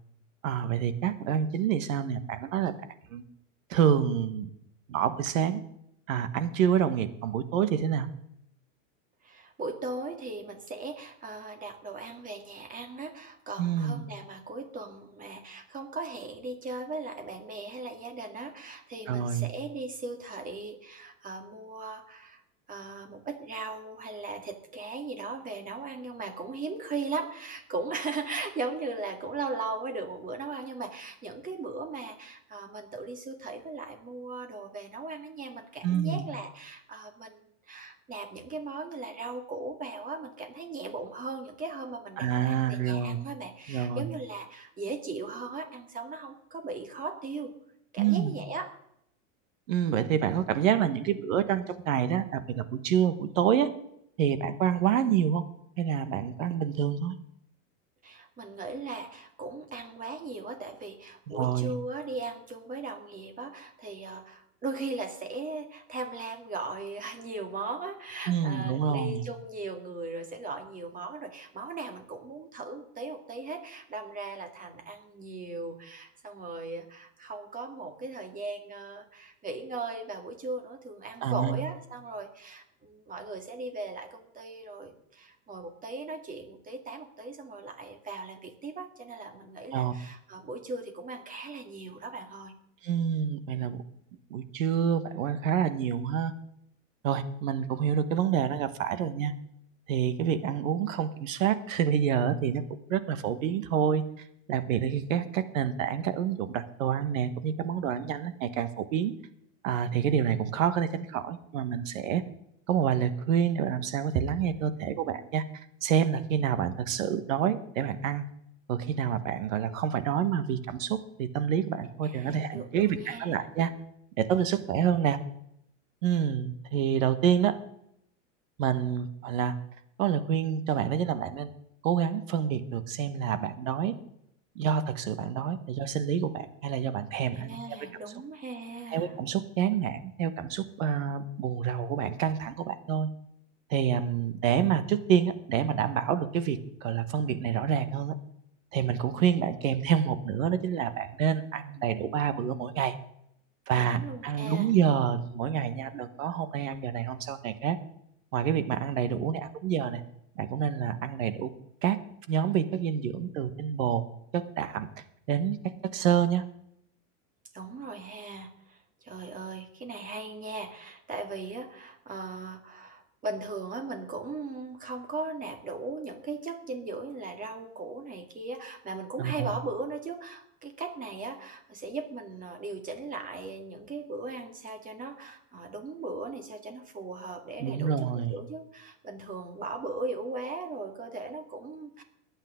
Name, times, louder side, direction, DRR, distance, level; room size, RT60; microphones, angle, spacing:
voice 1, 0.4-3.2 3.7-4.5 4.9-5.6 6.1-8.1 13.6-14.0 19.1-19.5 35.8-36.3 42.2-43.2 43.7-44.0 48.0-48.4 49.7-53.7 54.2-55.4 55.8-57.2 61.4-61.7 68.3-69.2 81.2-81.6 89.7-89.9 92.8-93.8 94.3-96.3 97.0-99.3 99.9-102.6 102.9-104.0 104.5-109.1 109.6-112.2 112.7-118.2 118.7-123.7 124.2-125.2 126.0-127.6 128.6-129.5 130.0-131.5 131.8-133.9 134.5-137.6 138.9-143.1 143.7-148.1 148.7-153.0 153.7-157.8 158.3-160.0 160.3-161.5 161.8-162.0 162.3-164.0 164.3-164.9 165.3-165.6 165.9-166.4 179.2-179.5 187.6-188.3, right 9 dB, 80° right, 12 dB, 1.5 m, -28 dB
voice 2, 9.2-22.4 22.7-47.5 47.9-48.7 58.0-92.5 122.0-123.4 137.2-139.1 153.8-154.7 167.5-192.0, right 3 dB, 20° right, 7 dB, 2.1 m, -38 dB
22.5 x 9.0 x 3.7 m, 0.73 s
supercardioid pair, 130°, 39 cm